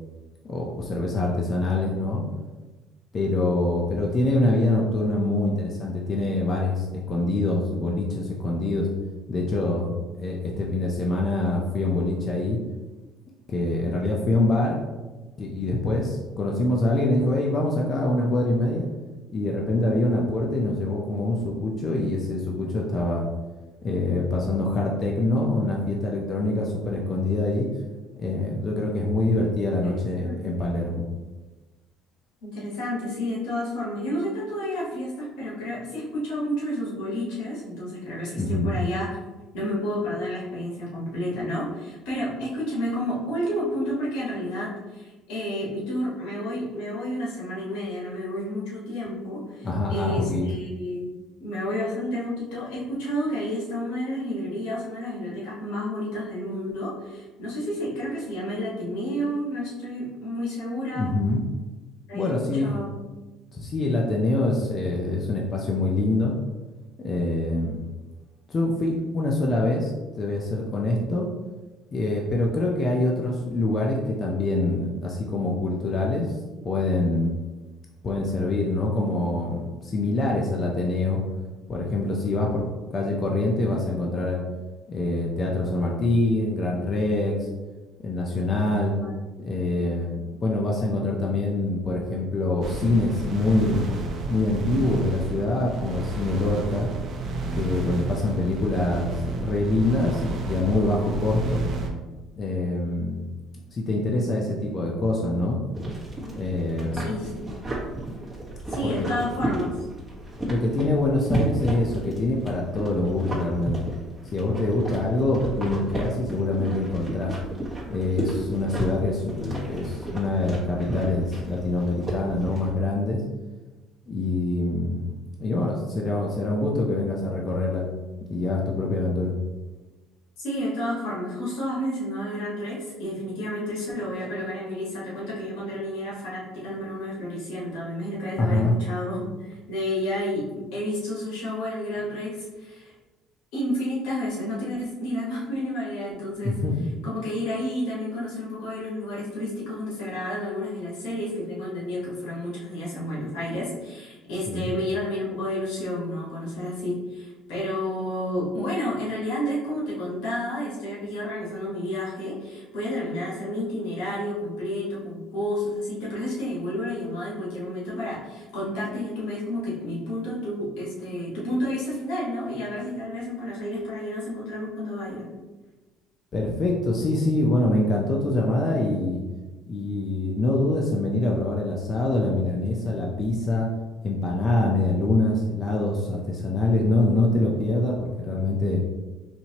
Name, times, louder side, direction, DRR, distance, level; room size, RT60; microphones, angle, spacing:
voice 1, 0.4-2.2 3.1-8.9 9.3-12.6 13.5-14.8 15.4-18.8 19.3-23.3 23.8-27.7 28.2-31.0 38.4-38.8 49.6-50.5 61.0-61.4 62.1-62.8 63.5-66.3 67.0-67.8 68.5-71.3 71.9-76.3 76.6-77.3 78.0-81.2 81.7-82.6 82.9-84.4 84.9-87.5 88.0-89.0 89.4-93.8 94.3-96.9 97.5-101.6 102.4-103.3 103.7-105.6 106.2-107.0 108.8-109.1 110.5-113.8 114.3-117.4 117.9-123.2 124.1-125.0 125.4-127.9 128.3-129.3 138.4-138.8 146.4-146.9 154.5-154.7 176.3-179.2 179.7-183.7 184.0-188.8, left 2 dB, 35° left, -1 dB, 0.6 m, -25 dB
voice 2, 29.8-30.7 32.4-39.2 39.5-51.1 51.4-61.1 62.1-63.0 89.0-90.1 106.9-107.5 108.7-109.7 130.4-142.9 143.5-146.6 147.0-175.3, left 1 dB, 85° left, -5 dB, 1.4 m, -31 dB
heavy drone, 92.6-101.9, right 3 dB, 50° right, 0.5 m, -31 dB
yellowstone boiling mud, 105.7-122.7, right 1 dB, 10° right, 1.2 m, -33 dB
4.3 x 2.7 x 2.9 m, 1.2 s
cardioid pair, 105°, 0 cm